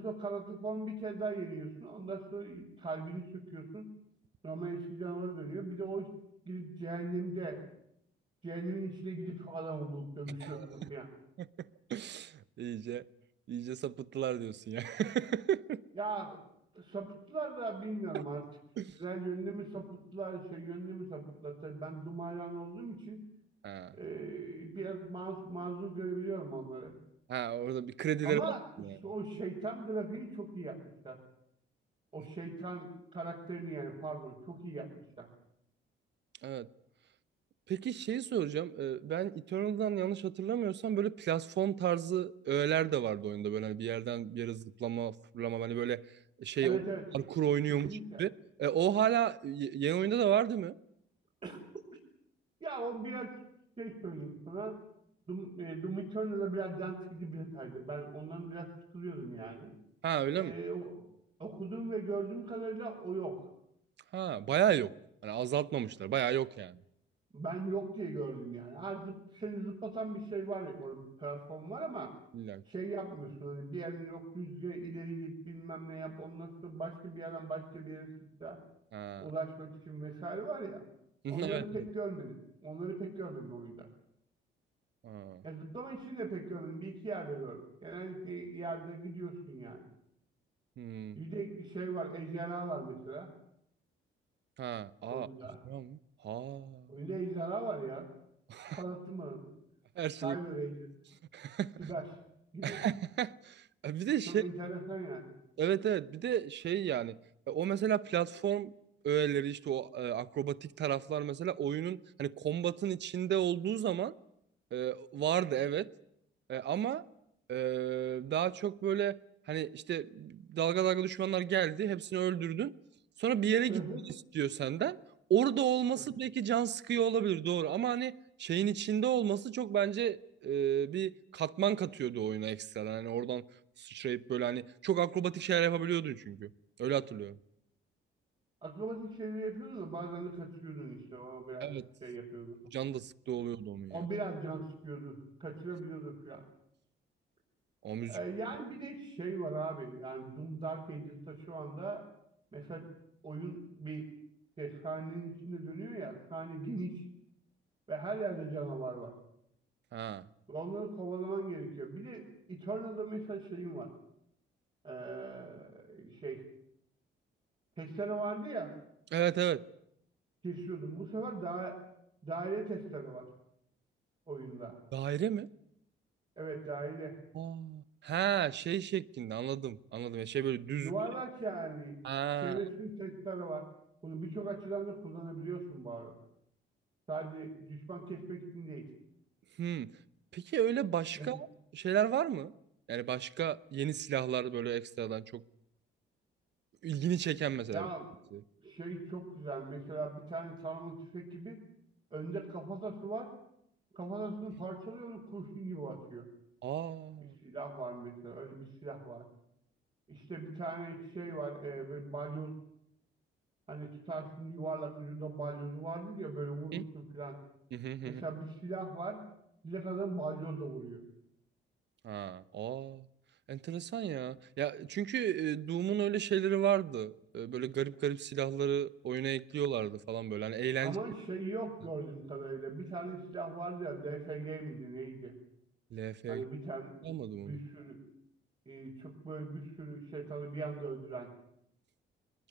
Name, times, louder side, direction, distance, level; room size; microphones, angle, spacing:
voice 1, 0.0-3.9 4.4-6.1 6.4-7.7 8.4-11.1 15.9-16.4 16.7-18.4 18.9-23.2 23.9-27.0 28.2-28.6 29.0-30.8 31.0-31.2 32.1-35.3 46.6-47.0 47.7-48.2 51.4-51.6 52.6-53.3 53.8-54.8 55.3-59.7 60.3-61.0 61.4-63.4 67.3-72.1 72.6-78.1 78.4-78.6 79.2-80.8 81.3-83.9 85.4-89.8 91.1-93.3 95.1-95.6 96.9-98.1 98.7-99.5 100.2-100.9 101.8-102.1 102.5-102.8 104.3-105.3 123.7-124.0 138.6-141.7 142.0-142.6 143.9-146.4 148.1-152.0 152.5-152.8 153.2-154.1 154.6-157.0 157.9-159.1 160.5-163.9 164.8-166.4 167.8-168.7 170.4-171.8 172.2-173.3 174.3-174.8 176.4-177.2 180.7-181.9 182.4-183.6 184.0-186.2 187.1-188.9 191.1-191.3 197.7-198.1 198.6-201.6 202.1-203.3 203.9-206.3 207.2-209.3 210.1-212.5 213.7-217.4 218.0-219.2 219.6-221.0 230.8-235.3 236.3-236.9 237.3-238.0 238.6-241.3, right 3 dB, 35° right, 6.6 m, -40 dB
voice 2, 10.4-10.9 11.4-11.5 11.9-13.0 13.5-15.8 18.1-18.2 18.8-18.9 23.6-23.9 27.3-28.4 28.8-29.0 36.4-36.7 37.7-46.0 46.4-46.8 47.1-47.9 48.2-48.3 48.6-50.8 60.0-60.5 64.1-64.9 65.2-66.8 72.3-72.6 78.9-79.3 81.2-81.6 85.0-85.4 90.8-91.2 94.6-95.3 95.6-96.9 98.5-98.8 100.0-100.4 101.3-101.7 102.6-104.4 105.6-107.2 107.5-108.7 109.0-114.1 114.7-115.9 116.5-117.0 117.5-119.2 119.5-122.7 123.2-123.8 124.3-125.0 125.3-128.1 128.4-133.4 133.8-136.5 136.8-137.3 141.6-141.8 142.7-144.1 147.8-148.2 159.9-160.2 169.1-169.6 174.9-175.5 177.3-180.9 182.0-182.6 189.6-189.9 190.3-191.5 191.7-192.5 192.9-195.4 196.8-197.9 198.3-198.4 206.6-207.3 216.7-216.8 217.7-218.2 222.0-223.0 223.5-231.0 235.9-236.4 237.0-237.6, right 10 dB, 60° right, 0.9 m, -33 dB
22.5 x 21.0 x 9.6 m
cardioid pair, 90°, 20 cm